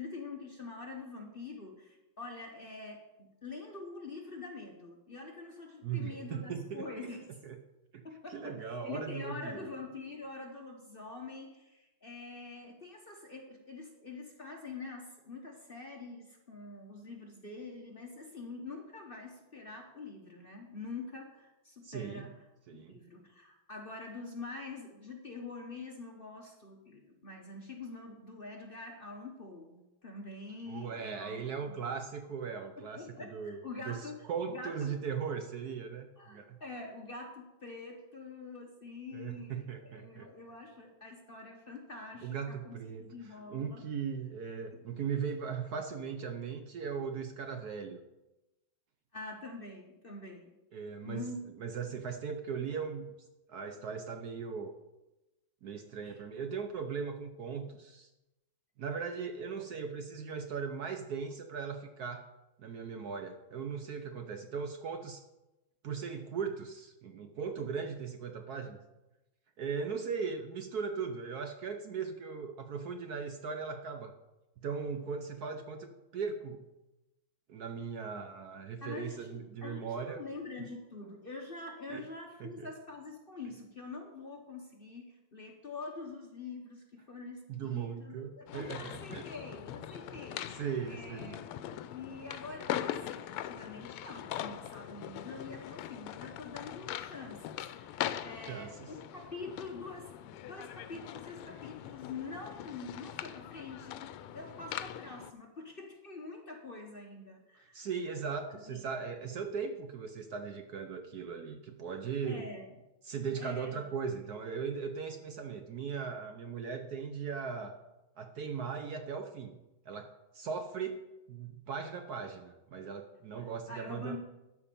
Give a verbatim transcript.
Tem um que chama A Hora do Vampiro. Olha, é, lendo o livro dá medo. E olha que eu não sou de ter medo das coisas. Que legal. Ele hora tem A Hora do Vampiro, A Hora do Lobisomem. É, tem essas, eles, eles fazem, né, as, muitas séries com os livros dele, mas assim, nunca vai superar o livro, né? Nunca supera sim, sim. o livro. Agora, dos mais de terror mesmo, eu gosto mais antigos, do Edgar Allan Poe. Também. É, ele é um clássico, é o clássico do, gato, dos contos gato, de terror, seria, né? É, o Gato Preto, assim, eu, eu acho a história fantástica. O Gato Preto. Um que, é, um que me veio facilmente à mente é o do Escaravelho. Ah, também, também. É, mas, hum. mas assim, faz tempo que eu li, eu, a história está meio, meio estranha para mim. Eu tenho um problema com contos. Na verdade, eu não sei, eu preciso de uma história mais densa para ela ficar na minha memória. Eu não sei o que acontece. Então, os contos, por serem curtos, um conto grande tem cinquenta páginas, é, não sei, mistura tudo. Eu acho que antes mesmo que eu aprofunde na história, ela acaba. Então, quando se fala de contos, eu perco na minha referência gente, de memória. A gente não lembra de tudo. Eu já, eu já fiz as pazes com isso, que eu não vou conseguir ler todos os livros que foram escritos. Do mundo. Eu aceitei, eu aceitei. Sim, é, sim. E agora, simplesmente não, começar o livro, eu ia pro fim, eu estou dando chances. É, um capítulo, dois, dois capítulos, seis capítulos, não, não fica à frente, eu passo a próxima, porque tem muita coisa ainda. Sim, exato. Você sabe, é, é seu tempo que você está dedicando àquilo ali, que pode é, se dedicar é. a outra coisa. Então, eu, eu tenho esse pensamento. Minha, minha mulher tende a, a teimar e ir até o fim. Ela sofre página a página, mas ela não gosta ah, de abandonar.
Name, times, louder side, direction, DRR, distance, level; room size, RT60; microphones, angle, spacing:
voice 1, 0.0-7.2 8.0-22.3 22.7-31.8 32.8-34.9 36.2-43.9 44.7-44.8 49.1-50.5 51.0-51.4 56.0-56.2 78.8-90.6 90.9-91.4 91.9-107.8 108.4-108.8 112.3-112.7 113.4-113.9 123.3-124.2, left 3 dB, 35° left, 1 dB, 0.9 m, -45 dB
voice 2, 5.8-7.1 7.4-7.6 7.9-8.0 8.3-9.7 21.8-22.3 22.7-23.0 30.7-33.6 33.8-36.6 39.1-40.3 42.2-48.0 50.7-51.3 51.6-53.1 53.5-54.7 55.6-58.1 58.8-62.3 62.6-65.2 65.8-68.8 69.6-74.1 74.6-76.7 77.5-80.2 81.9-82.1 82.4-82.7 87.5-89.3 90.1-90.2 90.5-91.3 98.5-98.9 107.7-112.5 113.0-117.8 118.2-119.6 119.9-124.2, right 6 dB, 70° right, 6 dB, 0.9 m, -38 dB
sound 1, 88.5-105.3, left 11 dB, 85° left, 1.5 m, -42 dB
12.5 x 4.8 x 6.9 m, 1.0 s
omnidirectional pair, 2.4 m